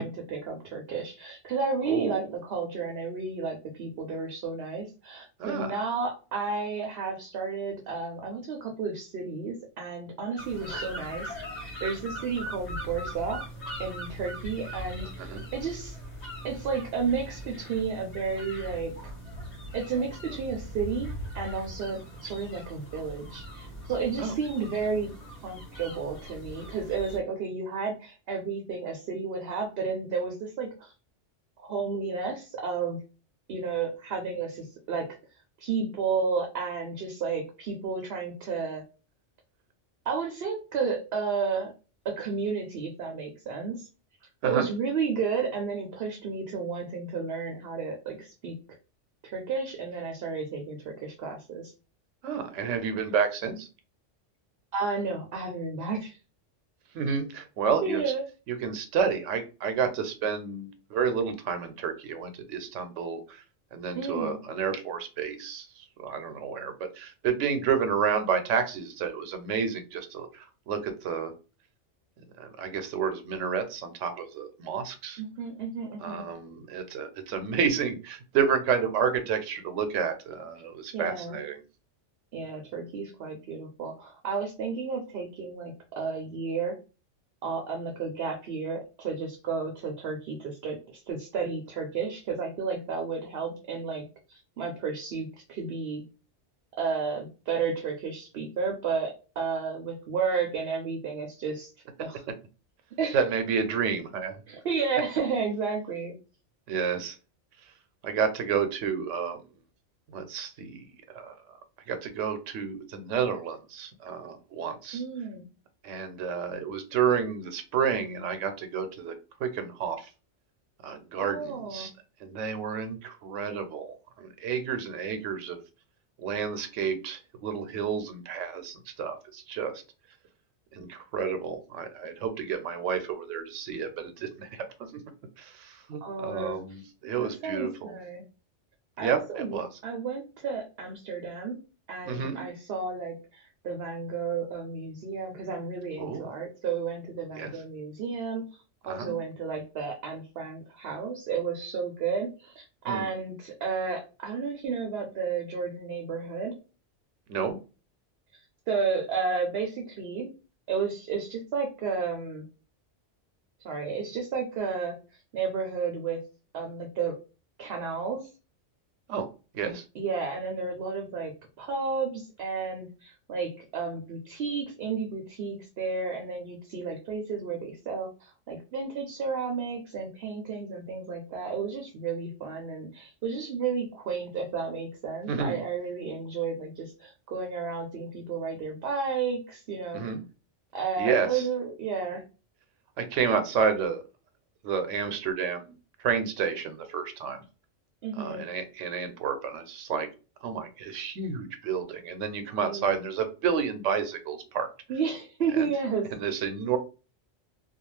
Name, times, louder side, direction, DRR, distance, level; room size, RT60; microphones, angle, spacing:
voice 1, 0.0-13.4 13.8-16.0 16.4-18.9 19.7-21.1 21.3-25.1 25.4-30.9 31.6-33.0 33.5-35.1 35.6-38.8 40.1-41.7 42.0-43.9 44.4-48.6 49.2-51.7 54.7-56.2 57.1-57.2 57.8-58.2 63.9-64.4 75.2-76.3 80.9-81.4 82.3-86.8 87.4-96.0 96.8-101.7 102.0-102.2 103.0-103.2 104.5-106.1 114.9-115.4 121.1-121.9 136.0-136.8 137.2-138.2 139.0-141.6 141.9-156.5 158.7-160.3 160.7-162.4 163.6-165.0 165.3-166.2 166.5-167.2 167.6-168.3 169.9-190.0 190.7-192.2 198.0-198.4 202.6-202.9 204.9-206.1, right 5 dB, 60° right, 2 dB, 0.7 m, -32 dB
voice 2, 1.9-2.3 5.4-5.7 15.2-15.4 24.2-24.3 44.4-44.7 52.2-53.7 56.9-58.0 58.5-63.4 63.7-71.3 72.4-75.2 76.0-81.6 103.1-104.4 106.7-107.2 108.0-109.4 110.1-110.9 111.1-111.3 111.9-115.0 115.8-119.1 119.4-120.1 120.8-121.9 122.2-125.6 126.2-129.8 130.7-134.6 135.4-137.9 139.0-139.7 142.0-142.4 146.0-146.3 147.4-147.5 148.9-149.2 152.9-153.1 157.3-157.6 169.1-169.3 169.5-169.8 185.3-185.6 189.9-190.2 191.0-191.4 193.0-194.0 194.6-195.8 196.0-197.4 198.2-200.1 200.4-204.7 205.6-205.7 206.2-206.8, right 6 dB, 90° right, 8 dB, 0.9 m, -30 dB
sound 1, 10.4-27.2, right 1 dB, 65° left, 1.3 m, -40 dB
2.4 x 2.3 x 3.1 m, 0.32 s
omnidirectional pair, 1.2 m